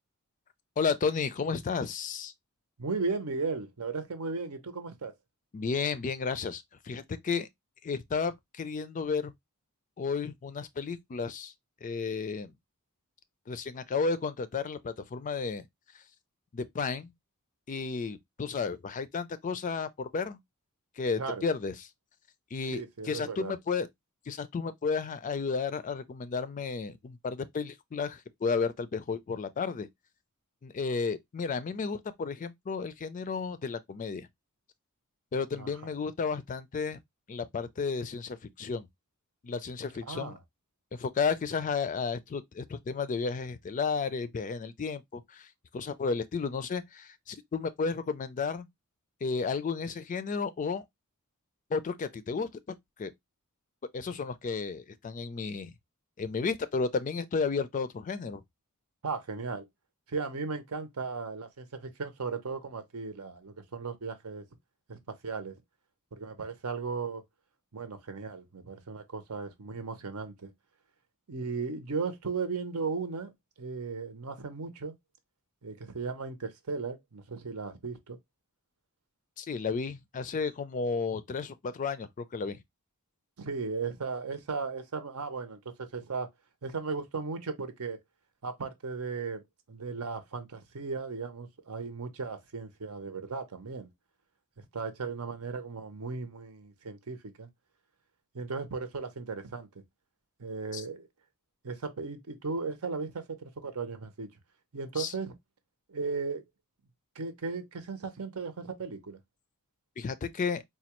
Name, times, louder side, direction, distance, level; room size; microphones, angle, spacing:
voice 1, 0.8-2.3 5.5-7.5 7.8-9.3 10.0-11.5 11.8-12.5 13.5-15.6 16.5-17.1 17.7-20.4 21.0-21.7 22.5-23.9 24.3-29.9 30.6-34.3 35.3-37.0 37.3-38.9 39.4-40.3 40.9-45.5 45.7-48.7 49.2-50.8 51.7-53.1 53.9-55.7 56.2-58.4 79.4-82.6 100.7-100.8 105.0-105.1 110.0-110.6, left 5 dB, 35° left, 0.4 m, -32 dB
voice 2, 2.8-5.1 21.2-21.4 22.7-23.5 35.5-35.7 40.0-40.4 59.0-59.7 60.1-64.4 64.9-65.6 66.1-67.2 67.7-70.5 71.3-73.3 73.6-74.9 75.6-78.2 83.4-86.3 86.6-88.0 88.4-93.9 94.7-97.5 98.3-99.7 100.4-101.1 101.6-104.3 104.7-105.4 105.9-106.4 107.1-109.2, right 4 dB, 75° right, 0.7 m, -36 dB
4.2 x 2.3 x 2.9 m
head